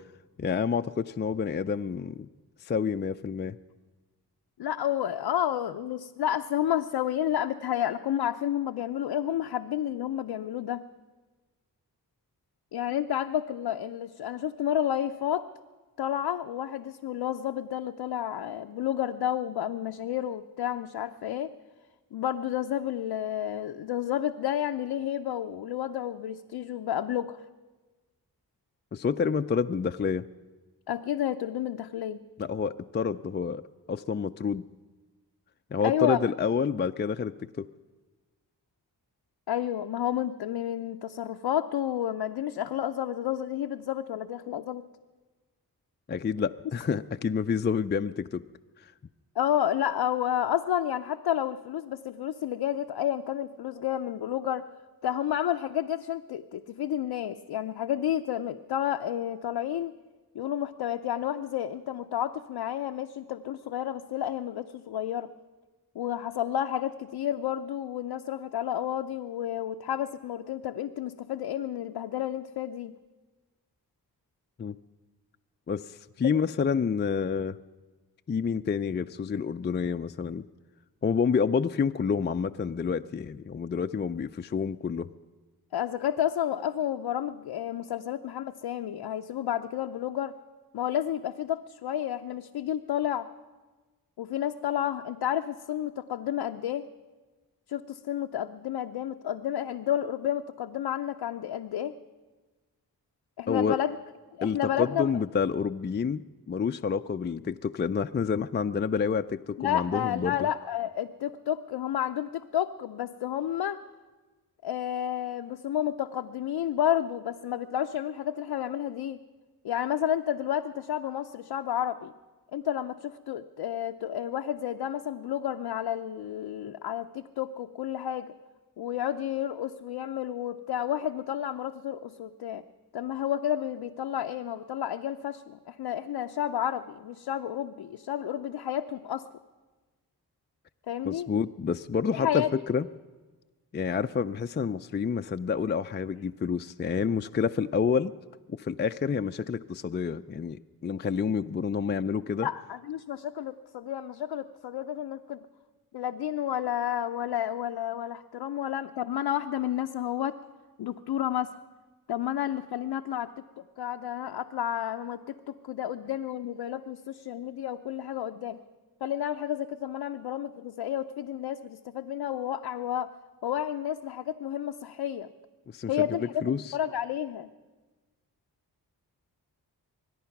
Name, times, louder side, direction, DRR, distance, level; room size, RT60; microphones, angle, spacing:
voice 1, 0.4-2.3 2.6-3.6 28.9-30.3 32.4-33.6 33.9-34.7 35.7-37.7 46.1-48.4 48.8-48.9 74.6-74.8 75.7-77.6 78.3-80.4 81.0-85.1 103.5-103.8 104.4-110.3 141.0-142.9 143.7-148.1 148.5-152.5 175.7-175.9 176.4-176.7, left 6 dB, 30° left, 9 dB, 0.4 m, -28 dB
voice 2, 4.6-10.8 12.7-15.4 16.0-21.5 22.1-27.4 30.9-32.2 35.8-36.2 39.5-44.8 49.4-54.6 55.0-59.9 60.3-65.3 65.9-72.9 76.2-76.3 85.7-90.3 90.7-93.3 94.2-96.9 97.7-101.9 103.4-104.0 104.3-105.2 109.6-113.8 114.6-119.2 119.6-122.1 122.5-128.3 128.8-132.6 132.9-139.3 140.9-141.3 142.1-142.5 152.4-155.4 155.9-160.4 160.8-161.5 162.1-163.3 163.8-168.6 169.0-173.1 173.4-175.3 175.9-176.3 176.7-177.5, left 11 dB, 85° left, 5 dB, 0.6 m, -31 dB
23.5 x 10.0 x 5.8 m, 1.2 s
cardioid pair, 50°, 39 cm